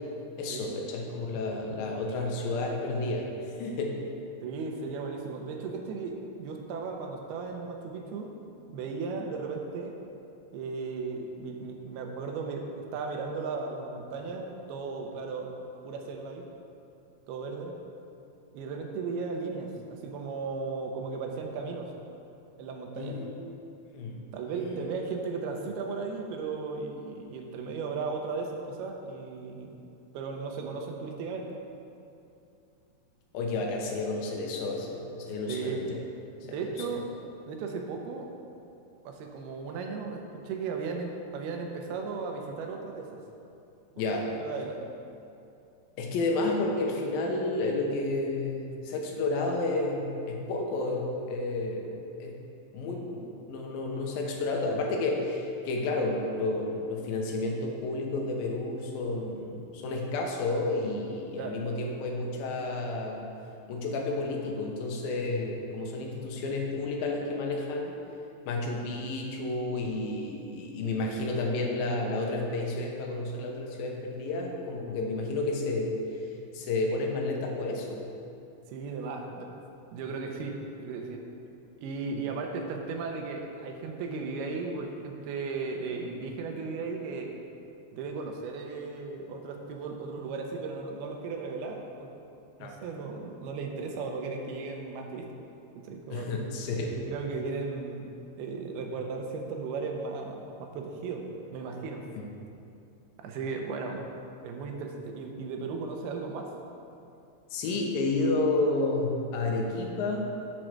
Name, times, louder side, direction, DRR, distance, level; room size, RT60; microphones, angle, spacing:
voice 1, 0.4-3.3 3.6-4.0 23.0-23.6 23.9-24.2 33.3-36.0 44.0-44.3 46.0-52.4 52.7-63.3 63.7-67.9 68.5-76.0 76.5-78.1 82.1-82.3 92.6-92.8 96.1-96.9 102.2-102.3 107.5-110.3, left 2 dB, 75° left, 0 dB, 2.9 m, -31 dB
voice 2, 4.4-8.3 8.7-10.0 10.5-15.5 15.8-16.5 17.3-17.8 18.5-21.9 22.6-23.2 24.3-29.8 30.1-31.5 35.5-35.9 36.4-37.1 37.5-38.3 39.1-43.2 44.0-44.8 61.4-61.6 78.7-79.5 79.9-81.2 81.8-87.3 87.9-92.1 92.6-95.4 95.7-96.3 96.9-102.0 103.2-104.0 104.4-106.5, right 4 dB, 85° right, 2 dB, 3.0 m, -36 dB
7.9 x 7.7 x 6.5 m, 2.6 s
omnidirectional pair, 4.4 m